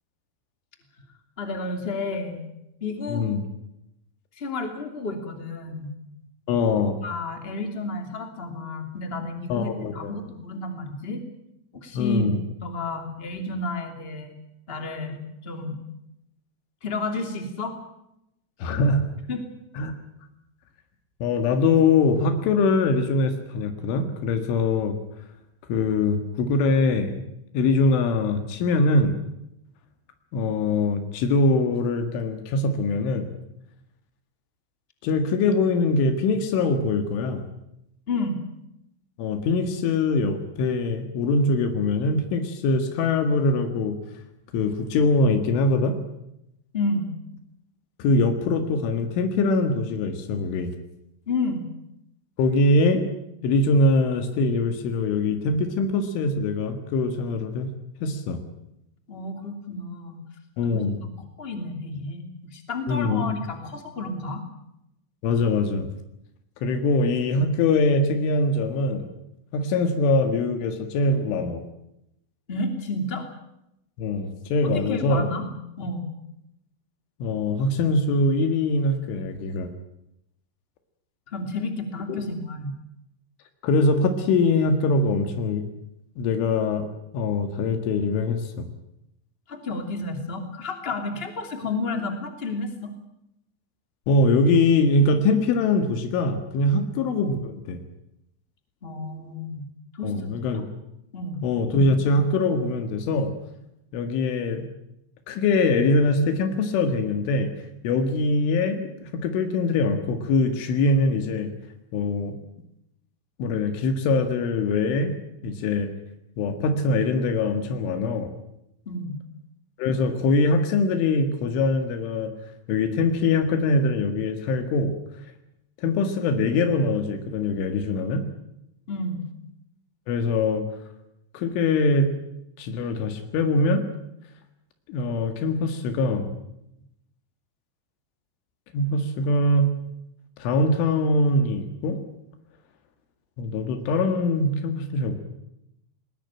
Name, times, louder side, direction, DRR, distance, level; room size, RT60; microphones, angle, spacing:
voice 1, 1.4-2.4 2.8-3.3 4.4-6.0 6.6-11.2 11.7-12.4 12.6-14.4 14.7-15.8 16.8-17.8 19.3-19.4 38.1-38.4 46.7-47.1 51.3-51.7 59.1-60.2 60.7-60.8 61.4-62.3 62.5-64.4 72.5-73.3 74.6-75.4 75.8-76.0 81.3-82.7 89.5-92.9 98.8-99.6 99.9-100.6 101.1-101.4 118.9-119.2 128.9-129.2, left 2 dB, 20° left, 6 dB, 2.0 m, -31 dB
voice 2, 3.1-3.4 6.5-6.9 9.5-10.2 11.9-12.4 18.6-19.1 19.8-19.9 21.2-25.0 25.7-27.2 27.5-29.2 30.3-33.3 35.0-37.5 39.2-44.0 44.5-46.0 48.0-50.7 52.4-53.1 53.4-57.7 58.0-58.4 60.6-61.0 62.9-63.3 65.2-65.9 66.6-69.1 69.5-71.6 74.0-75.3 77.2-79.7 83.6-85.6 86.2-86.9 87.1-88.7 94.1-97.8 100.0-100.7 101.4-103.3 103.9-104.7 105.3-107.5 107.8-111.5 111.9-112.4 113.4-115.1 115.4-115.9 116.4-118.3 119.8-122.3 122.7-124.9 125.8-128.2 130.1-130.7 131.3-132.1 132.6-133.8 134.9-136.3 138.7-139.7 140.4-142.0 143.4-145.2, left 3 dB, 85° left, 7 dB, 4.3 m, -23 dB
20.0 x 19.5 x 9.0 m, 0.82 s
omnidirectional pair, 5.4 m